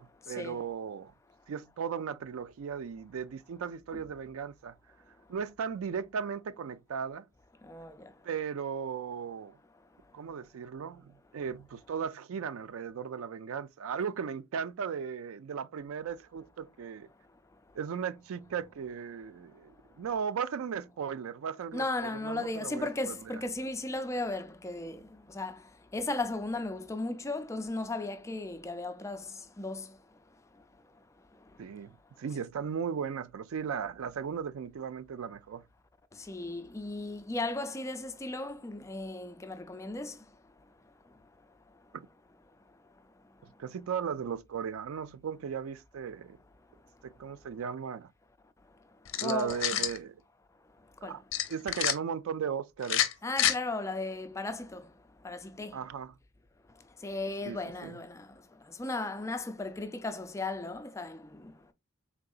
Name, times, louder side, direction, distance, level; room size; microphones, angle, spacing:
voice 1, 0.3-1.1 1.5-4.8 5.3-7.3 8.2-9.6 10.1-17.1 17.8-23.4 31.6-35.6 41.9-42.1 43.6-46.4 47.0-48.1 49.1-50.2 51.1-51.2 51.5-53.1 55.7-56.1 57.4-58.0, right 7 dB, 80° right, 0.4 m, -36 dB
voice 2, 7.6-8.1 21.7-25.6 25.9-29.9 36.2-40.2 49.2-49.6 51.0-51.2 53.2-54.9 55.2-55.8 57.0-58.3 58.7-61.5, left 2 dB, 15° left, 0.3 m, -36 dB
sound 1, 49.1-50.0 51.3-51.9 52.8-53.6, left 11 dB, 65° left, 0.5 m, -28 dB
3.8 x 3.6 x 2.3 m
head